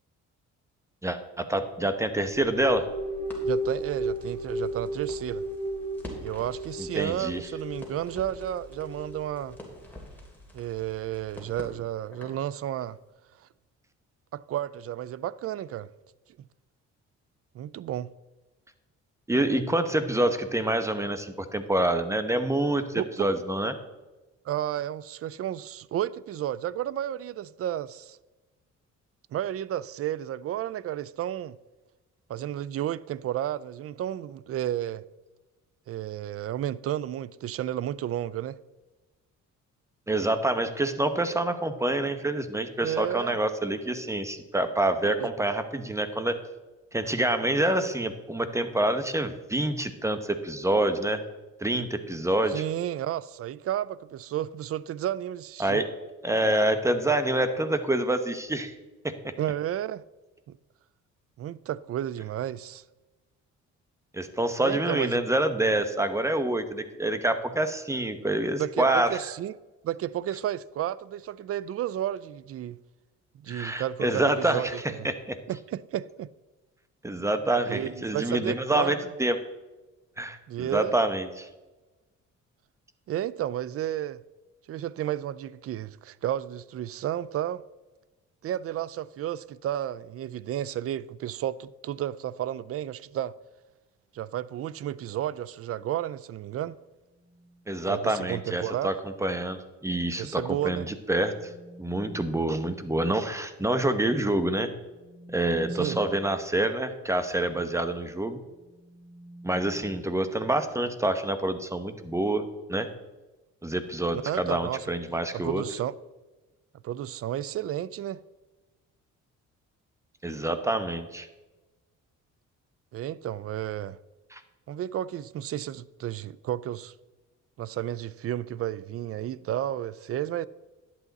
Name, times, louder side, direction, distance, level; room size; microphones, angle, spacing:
voice 1, 1.0-2.9 6.8-7.4 19.3-23.7 40.1-46.4 46.9-51.2 51.6-52.6 55.6-55.9 56.2-58.7 59.0-59.3 64.1-69.2 73.5-75.4 77.0-79.4 80.2-81.5 97.7-101.5 101.8-104.7 105.3-108.4 109.4-112.9 113.6-115.6 120.2-121.3 124.3-124.4, right 1 dB, 10° right, 0.9 m, -27 dB
sound 1, 2.1-9.6, right 1 dB, 65° right, 2.7 m, -34 dB
Crackle, 3.2-12.5, left 1 dB, 5° left, 2.7 m, -47 dB
voice 2, 3.4-5.4 6.2-9.6 10.5-13.0 13.4-13.5 14.3-15.9 17.5-18.1 23.0-23.1 24.4-28.2 29.3-31.6 32.3-35.0 35.9-38.6 42.8-43.4 45.2-45.3 52.5-55.8 59.4-60.0 60.5-60.6 61.4-62.8 64.6-65.2 68.6-69.6 69.8-72.8 73.3-75.1 75.5-76.3 77.7-78.9 80.5-80.9 83.1-84.2 84.7-87.6 88.4-93.3 94.1-96.8 97.8-98.9 100.2-100.9 105.8-106.0 114.1-114.9 115.3-115.9 116.8-118.2 122.9-124.0 124.7-126.9 127.6-130.5, right 12 dB, 50° right, 0.4 m, -32 dB
sound 2, 97.1-97.6 100.7-102.6 104.7-106.4 108.4-110.7, right 1 dB, 90° right, 2.6 m, -44 dB
11.0 x 8.3 x 4.1 m
cardioid pair, 90°, 30 cm